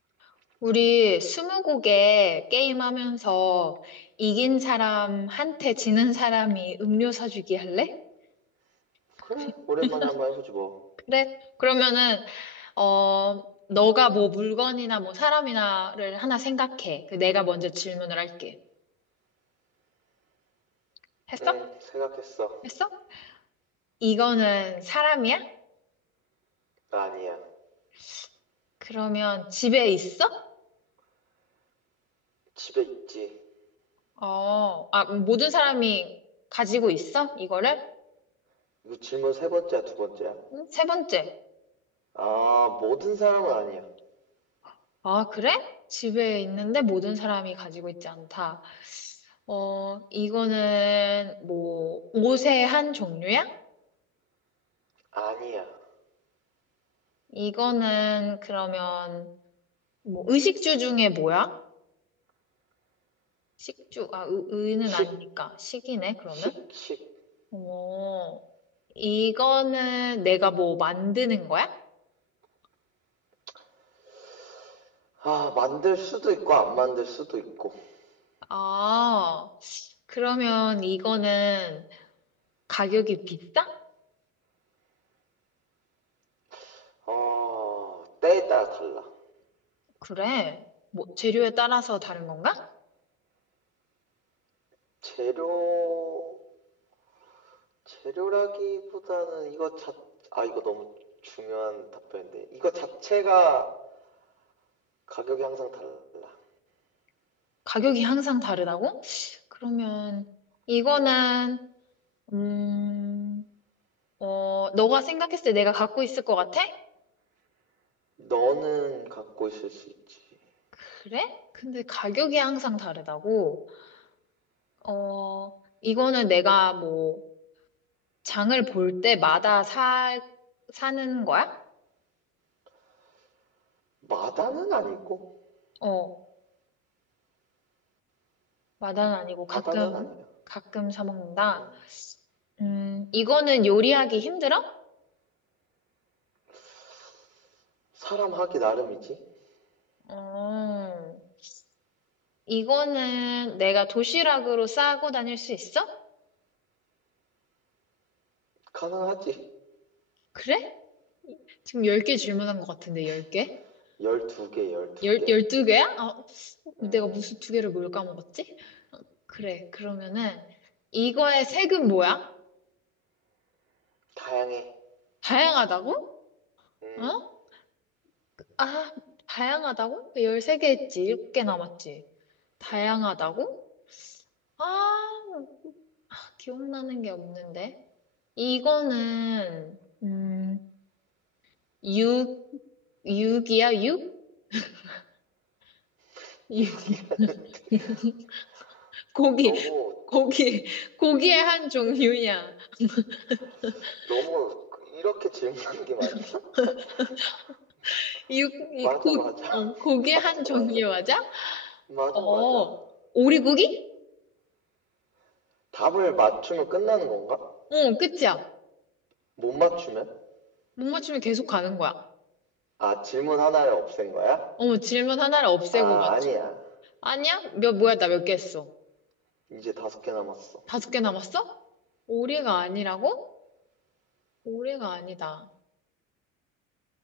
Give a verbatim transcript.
우리 스무고개 게임하면서 이긴 사람한테 지는 사람이 음료 사주기 할래? 그래? 오랜만에 한번 해보지 뭐. 그래? 그러면은 어 너가 뭐 물건이나 뭐 사람이나를 하나 생각해. 그 내가 먼저 질문을 할게. 했어? 그래, 생각했어. 했어? 이거는 사람이야? 아니야. 그러면 집에 있어? 집에 있지. 어, 아, 모든 사람이 가지고 있어? 이거를? 이거 질문 세 번째야, 두 번째야? 응? 세 번째. 아, 모든 사람은 아니야. 아, 그래? 집에 있는데 모든 사람이 가지고 있지 않다. 어, 이거는 뭐 옷의 한 종류야? 아니야. 이거는 그러면 뭐 의식주 중에 뭐야? 식주, 아, 의, 의는 식, 아니니까 식이네, 그러면? 식, 식. 어, 이거는 내가 뭐 만드는 거야? 아, 만들 수도 있고 안 만들 수도 있고. 아, 그러면 이거는 가격이 비싸? 어, 때에 따라 달라. 그래? 뭐 재료에 따라서 다른 건가? 재료, 재료라기보다는 이거 자, 아, 이거 너무 중요한 답변인데. 이거 자체가 가격이 항상 달라. 가격이 항상 다르다고? 그러면 이거는 음, 어, 너가 생각했을 때 내가 갖고 있을 것 같아? 너는 갖고 있을 수 있지. 그래? 근데 가격이 항상 다르다고? 어, 이거는 내가 뭐 장을 볼 때마다 사, 사는 거야? 마다는 아니고. 어, 마다는 아니고 마다는 가끔, 아니야. 가끔 사 먹는다. 음, 이거는 요리하기 힘들어? 사람 하기 나름이지. 어, 이거는 내가 도시락으로 싸고 다닐 수 있어? 가능하지. 그래? 지금 열 개 질문한 것 같은데, 열 개? 열두 개, 열두 열, 개. 열두 개야? 아, 내가 음, 무슨 두 개를 뭘 까먹었지? 어, 그래, 그러면은 이거의 색은 뭐야? 다양해. 다양하다고? 음, 어? 아, 다양하다고? 열세 개 했지, 일곱 개 남았지. 다양하다고? 아, 기억나는 게 없는데. 이거는, 음, 육, 육이야, 육? 육. 고기, 너무, 고기, 고기의 한 종류냐? 너무 이렇게 질문하는 게 맞나? 육, 이 맞아, 고, 맞아. 어, 고기의 한 종류 맞아? 맞아, 맞아. 어, 오리고기? 답을 맞추면 끝나는 건가? 응, 끝이야. 못 맞추면? 못 맞추면 계속 가는 거야. 아, 질문 하나를 없앤 거야? 어, 질문 하나를 없애고 아, 맞춰. 아니야. 아니야? 몇, 뭐야, 나 몇 개 했어? 이제 다섯 개 남았어. 다섯 개 남았어? 오리가 아니라고? 오리가 아니다.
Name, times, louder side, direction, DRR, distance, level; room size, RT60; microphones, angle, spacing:
voice 1, 0.6-7.9 10.0-10.1 11.1-11.3 11.6-13.4 13.7-18.5 21.3-21.6 22.6-23.3 24.0-25.4 28.0-28.3 28.8-30.4 34.2-36.1 36.5-37.8 40.5-41.3 45.0-45.6 45.9-49.1 49.5-53.5 57.4-59.3 60.1-61.5 63.6-66.5 67.5-68.4 69.0-71.7 78.5-81.8 82.7-83.7 90.1-90.6 90.9-92.6 107.7-109.4 109.6-110.2 110.7-111.6 112.3-113.4 114.2-116.7 120.8-121.3 121.5-123.6 124.8-125.5 125.8-127.2 128.2-130.2 130.7-131.5 135.8-136.1 138.8-140.1 140.5-141.6 141.9-142.1 142.6-144.6 150.1-151.5 152.5-155.9 160.3-160.7 161.3-161.4 161.7-163.5 165.0-166.5 166.8-168.7 169.3-170.4 170.9-172.2 175.2-176.0 177.0-177.2 178.6-178.9 179.3-182.0 182.6-183.5 184.0-184.1 184.6-185.5 186.1-187.7 188.4-190.6 191.8-192.3 193.0-194.0 194.5-195.0 196.5-197.3 197.7-198.4 198.9-199.7 200.1-202.5 202.8-204.3 206.0-206.2 206.5-206.7 207.0-207.4 207.8-209.2 209.5-211.8 212.1-212.7 213.1-213.8 217.7-218.4 220.8-221.9 224.6-226.1 227.0-228.7 230.7-231.5 232.1-233.2 234.5-235.4, left 7 dB, 90° left, 12 dB, 0.6 m, -25 dB
voice 2, 9.2-10.7 21.4-21.6 21.9-22.5 26.9-27.4 32.6-33.3 38.8-40.3 42.1-43.8 55.1-55.7 64.8-65.1 66.3-67.0 74.1-74.7 75.2-77.7 86.5-89.1 95.0-96.4 97.9-98.8 99.1-99.9 100.3-100.8 101.2-101.8 102.1-103.6 105.1-106.3 118.2-119.8 134.1-135.2 139.5-140.1 146.6-147.1 148.0-149.2 158.7-159.4 163.0-163.2 164.0-165.3 166.8-167.2 174.2-174.6 176.8-177.1 182.7-182.9 196.1-197.0 197.8-197.9 198.6-198.8 199.4-199.9 204.1-204.5 204.9-206.4 208.8-209.9 210.4-210.7 211.9-212.6 215.7-217.4 219.4-220.1 222.8-224.4 225.7-226.5 229.5-230.3, right 4 dB, 40° right, -2 dB, 2.9 m, -27 dB
24.0 x 18.5 x 2.5 m, 0.87 s
figure-of-eight pair, 65°, 41 cm